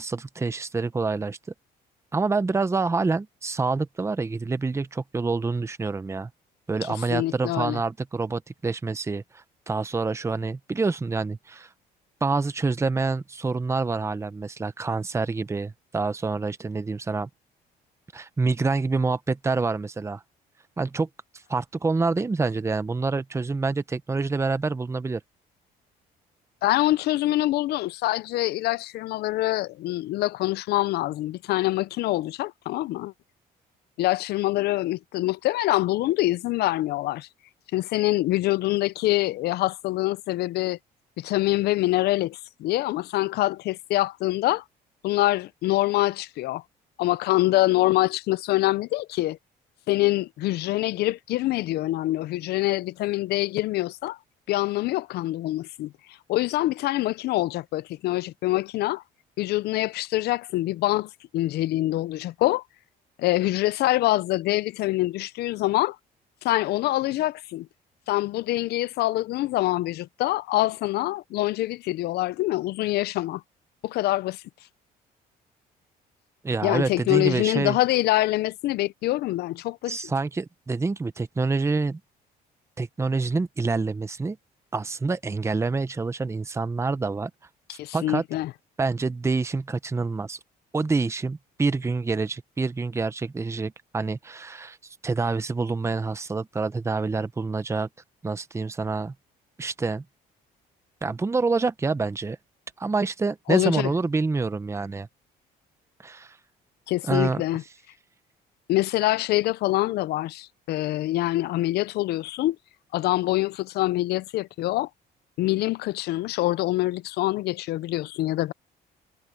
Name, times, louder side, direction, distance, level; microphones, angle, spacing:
voice 1, 0.0-1.4 2.1-6.3 6.7-11.7 12.2-17.3 18.1-20.2 20.8-21.1 21.5-25.2 76.4-77.8 79.9-82.0 82.8-84.4 84.7-87.3 87.9-88.2 88.8-90.4 90.7-94.8 95.0-97.9 98.2-99.1 99.6-100.0 101.0-102.4 102.8-105.1 106.0-106.4 107.1-107.4, right 3 dB, 15° right, 0.9 m, -27 dB
voice 2, 6.9-7.8 26.6-33.1 34.0-37.3 37.7-40.8 41.2-44.6 45.0-46.6 47.0-49.4 49.9-54.2 54.5-55.9 56.3-59.0 59.4-62.6 63.2-66.0 66.4-67.7 68.1-73.4 73.8-74.4 76.6-80.0 87.7-88.5 103.5-103.9 106.9-107.6 108.7-112.6 112.9-114.9 115.4-118.5, left 17 dB, 75° left, 0.6 m, -25 dB
cardioid pair, 110°, 17 cm